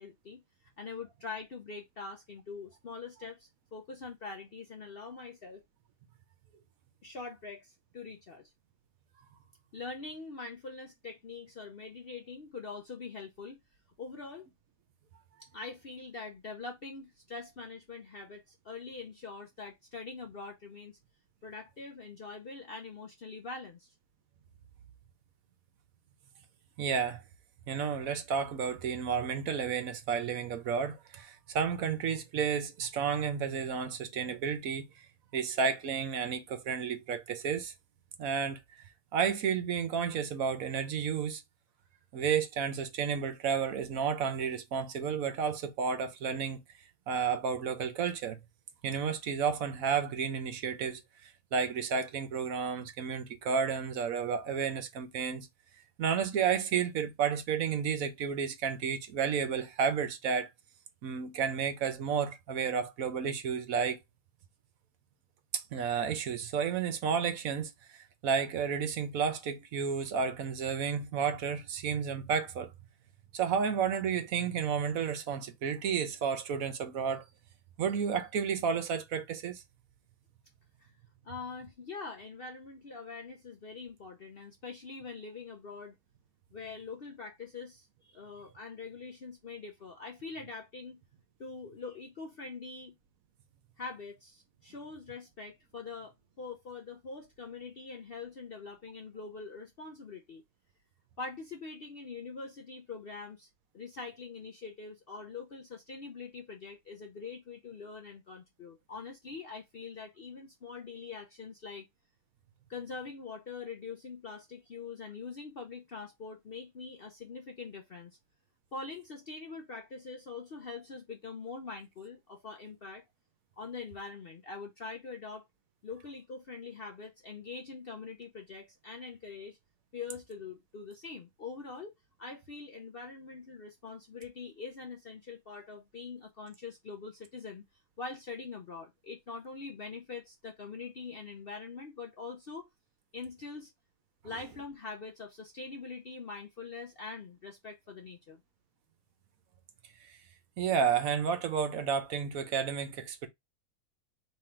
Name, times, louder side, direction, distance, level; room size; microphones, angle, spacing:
voice 1, 0.0-5.6 7.0-8.5 9.7-13.6 14.0-14.5 15.4-21.0 21.4-23.9 80.8-80.9 81.2-86.0 86.5-91.0 91.4-92.9 93.8-100.4 101.2-103.5 103.7-111.9 112.7-118.2 118.7-123.0 123.6-125.4 125.8-129.6 129.9-131.9 132.2-137.6 138.0-142.7 143.1-143.7 144.2-148.4, left 4 dB, 55° left, 0.6 m, -44 dB
voice 2, 26.8-27.2 27.7-34.8 35.3-37.7 38.2-38.6 39.1-41.4 42.1-46.6 47.1-48.4 48.8-55.5 56.0-60.5 61.0-64.0 65.5-72.7 73.3-77.3 77.8-79.6 150.6-153.3, right 6 dB, 65° right, 1.1 m, -31 dB
3.8 x 3.2 x 4.3 m
omnidirectional pair, 1.7 m